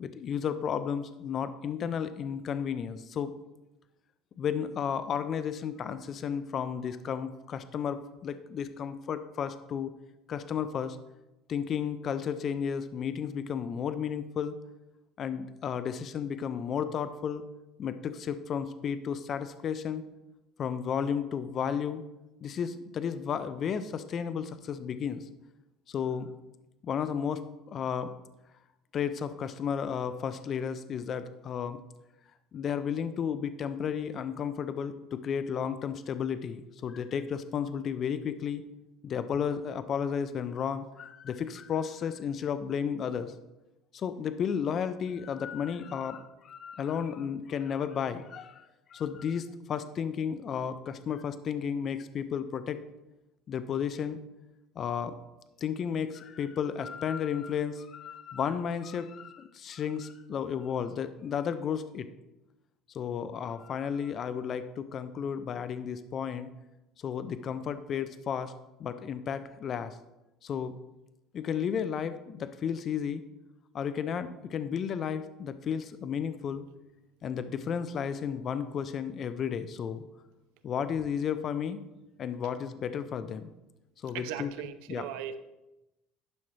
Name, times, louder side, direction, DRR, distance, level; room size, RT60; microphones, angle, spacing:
voice 1, 0.0-3.3 4.4-9.9 10.3-11.0 11.5-14.6 15.2-17.4 17.8-20.1 20.6-22.1 22.4-25.2 25.9-26.3 26.8-28.1 28.9-31.8 32.5-38.6 39.0-43.3 43.9-48.6 48.9-52.8 53.5-54.2 54.8-55.2 55.6-62.1 62.9-66.5 67.0-68.5 68.8-69.9 70.4-70.8 71.3-73.3 73.7-76.6 77.2-80.0 80.6-81.8 82.2-83.5 84.0-84.6 84.9-85.1, left 7 dB, 35° left, 12 dB, 0.5 m, -33 dB
voice 2, 84.1-85.4, right 10 dB, 80° right, 11 dB, 0.6 m, -38 dB
11.0 x 5.7 x 3.2 m, 0.97 s
cardioid pair, 140°, 0 cm